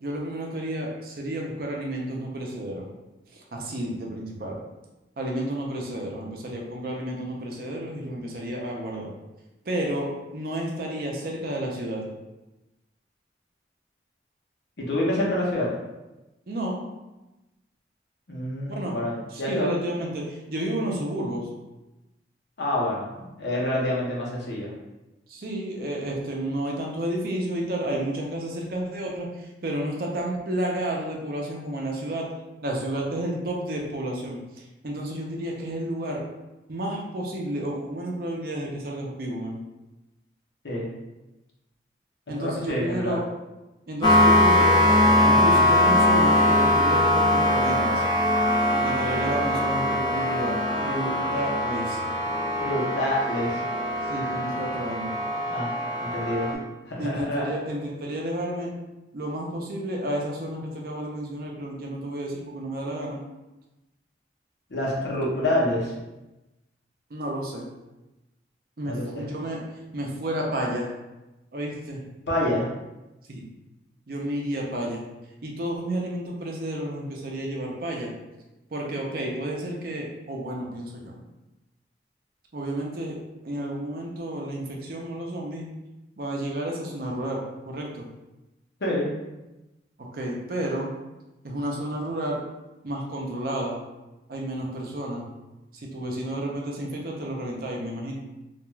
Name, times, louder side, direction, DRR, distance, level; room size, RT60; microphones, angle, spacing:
voice 1, 0.0-2.9 3.3-4.6 5.2-9.1 9.7-12.0 16.5-16.8 18.7-18.9 19.3-21.5 25.3-32.3 32.6-34.4 34.8-36.2 36.7-39.6 42.3-43.2 43.9-44.8 45.2-48.0 48.7-52.0 54.0-55.1 57.0-58.7 59.1-63.2 67.1-67.7 68.8-69.6 69.9-70.9 71.5-72.0 73.3-73.4 74.1-75.0 75.4-78.1 78.7-81.2 82.5-83.2 83.4-85.7 86.2-88.1 90.0-90.9 91.4-92.4 92.8-93.8 94.3-95.3 95.7-98.2, right 1 dB, 55° right, -1 dB, 0.5 m, -31 dB
voice 2, 14.8-15.7 18.3-19.7 22.6-24.7 40.6-40.9 42.3-43.2 52.6-53.6 55.5-55.7 56.0-56.5 56.9-57.5 64.7-65.9 68.8-69.2 72.3-72.7 88.8-89.1, left 1 dB, 75° left, -4 dB, 0.8 m, -27 dB
sound 1, 44.0-56.5, left 1 dB, 25° left, 0.3 m, -22 dB
2.4 x 2.3 x 3.0 m, 1.0 s
head